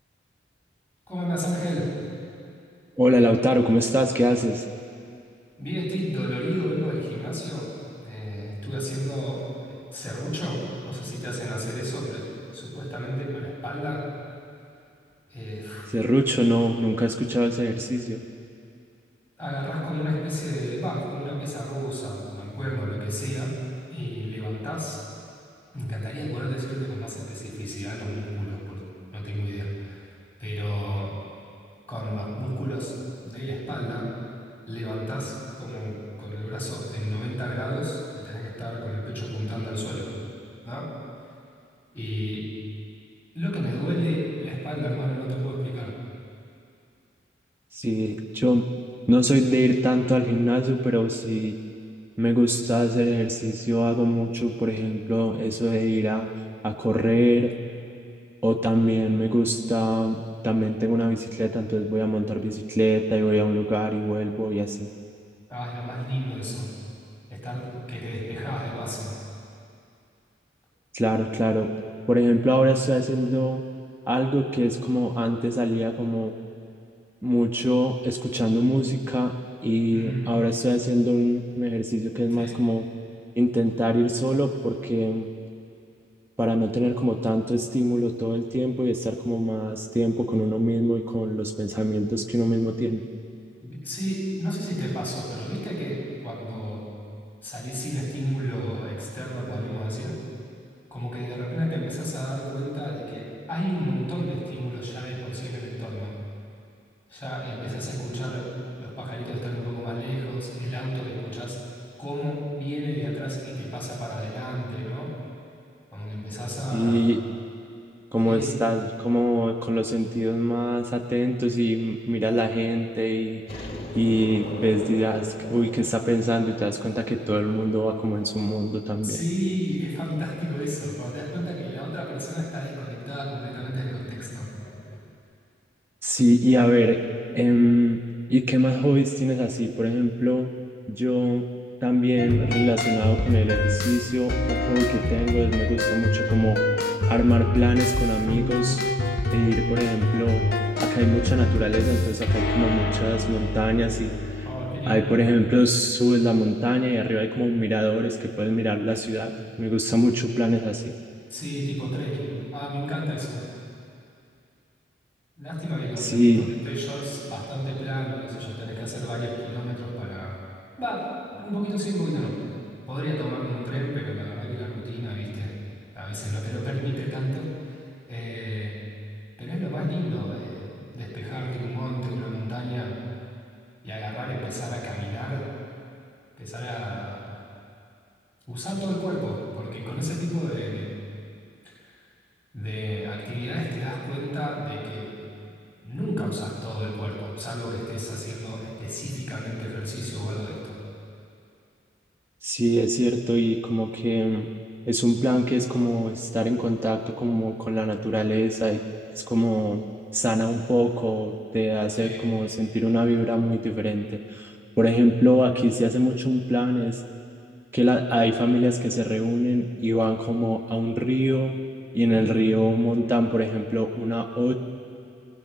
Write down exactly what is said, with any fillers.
¿Cómo andas, Ángel? Hola Lautaro, ¿cómo estás? ¿Qué haces? Vi, estoy dolorido, vengo del gimnasio. Eh, estuve haciendo eh, serrucho. No sé si te hacen hacer eso, pero supuestamente para la espalda. Eh, Serrucho, no, nunca he escuchado ese ejercicio. Agarrás como una especie de, va, como una pesa rusa o mancuerna o lo que sea y levantás. Me encantaría poder decirte con más especificidad los músculos, porque no tengo idea. Pero con los músculos de la espalda levantás como con el brazo en noventa grados y tenés que estar con el pecho apuntando al suelo, ¿no? Y lo que me duele la espalda, hermano, no te puedo explicar. Sí, yo no soy de ir tanto al gimnasio, pero sí me gusta hacer ejercicio, hago mucho, por ejemplo, eso de ir a, a correr, o también me gusta, también tengo una bicicleta, entonces voy a montar bicicleta y voy a un lugar y vuelvo y así. Ah, es lo más lindo eso. Estar que te despejás de paso. Claro, claro. Por ejemplo, ahora estoy haciendo algo que es como antes salía como mucho escuchando música y Ujú. ahora estoy haciendo un, un ejercicio que es más Sí. como intentar ir solo porque para no tener como tanto estímulo todo el tiempo y estar como más tiempo con uno mismo y con los pensamientos que uno mismo tiene. Sí, no sé si te pasó, pero viste que cuando salís sin estímulo externo, podríamos decir, como que de repente te empezás a dar cuenta de que hay un montón de estímulos ya de por sí en el entorno. Ya empezás a escuchar los pajaritos están un poco más lejos, el auto lo escuchás cómo viene de atrás y te pasa para adelante, ¿no? Como que empezás a... Y como Sí, estar como con los sentidos más atentos y miras la gente y, y ves, dirás, uy, ¿qué está pensando? Y te das cuenta que todo el mundo va como en su mundo también. sí, es fantástico eso, cuando te das cuenta que la otra persona está desconectada completamente del contexto. Sí, y a ver, em, ¿y qué más hobbies tienes así? Por ejemplo, yo también relacionado con el ejercicio, un hobby que tengo es me gusta mucho como armar planes con amigos e ir, por ejemplo, acá hay mucha naturaleza, entonces acá hay como muchas montañas y Oh, qué hay, lindo. por ejemplo, subes la montaña y arriba hay como miradores que puedes mirar la ciudad. Me gusta mucho planes así. Sí, tipo trekking. Ah, me encanta eso. Lástima que donde, donde Sí, estoy yo es bastante plano, qué sé yo, tenés que hacer varios kilómetros para... Va, un poquito sí, un poquito no. Podría tomarme un tren, pero la verdad que la rutina, viste, a veces no te lo permite tanto. Eh, pero es lo más lindo, eh, despejarte un monte, una montaña y agarrar, empezar a caminar, empezar a usar todo el cuerpo, porque con ese tipo de, de actividades te das cuenta de que nunca usas todo el cuerpo, salvo que estés haciendo específicamente ejercicio o algo de esto. sí, es cierto y como que mm, es un plan que es como estar en contacto como con la naturaleza y es como sana un poco, te hace Sí. como sentir una vibra muy diferente. Por ejemplo, aquí se hace mucho un plan, es que la- hay familias que se reúnen y van como a un río y en el río montan, por ejemplo, una olla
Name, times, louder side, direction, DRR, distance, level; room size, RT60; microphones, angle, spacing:
voice 1, 1.1-1.9 5.6-7.7 8.0-12.2 12.5-14.1 15.3-15.9 19.4-23.6 23.9-25.0 25.7-28.9 29.1-30.1 30.4-31.1 31.9-32.9 33.2-34.1 34.7-40.1 40.6-40.9 41.9-42.4 43.3-45.9 58.8-59.0 65.5-66.7 67.3-69.1 79.9-80.4 82.3-82.6 93.6-96.8 97.4-100.1 100.9-106.1 107.1-111.6 112.0-115.1 115.9-117.0 118.2-118.5 129.0-134.5 142.1-142.3 154.4-155.1 161.3-163.4 165.4-170.4 170.8-172.3 172.9-175.5 175.9-177.8 178.1-178.8 179.4-183.0 183.8-185.4 186.4-187.4 188.5-190.9 191.6-191.7 192.5-195.1 195.8-200.8 211.9-212.2 222.1-222.4, equal, 10° left, -6 dB, 6.9 m, -31 dB
voice 2, 3.0-4.6 15.9-18.2 47.7-48.6 49.1-51.6 52.2-56.3 56.6-57.5 58.4-64.9 70.9-71.7 72.1-73.6 74.1-76.4 77.2-79.3 79.6-82.8 83.4-85.3 86.4-93.0 116.7-117.2 118.1-129.2 136.0-137.0 137.3-138.0 138.3-140.5 140.9-141.4 141.8-146.6 147.1-148.8 149.3-150.4 150.8-154.4 154.9-160.9 166.0-166.5 202.4-204.5 204.9-208.8 209.3-209.8 210.1-214.5 214.8-217.0 217.7-221.5 221.9-224.5, equal, 15° right, 3 dB, 1.1 m, -23 dB
sound 1, 123.5-128.8 129.6-130.8 133.6-135.1, left 1 dB, 35° left, 2.5 m, -39 dB
sound 2, 142.2-155.6, left 2 dB, 55° left, 0.9 m, -25 dB
25.0 x 18.5 x 6.7 m, 2.5 s
head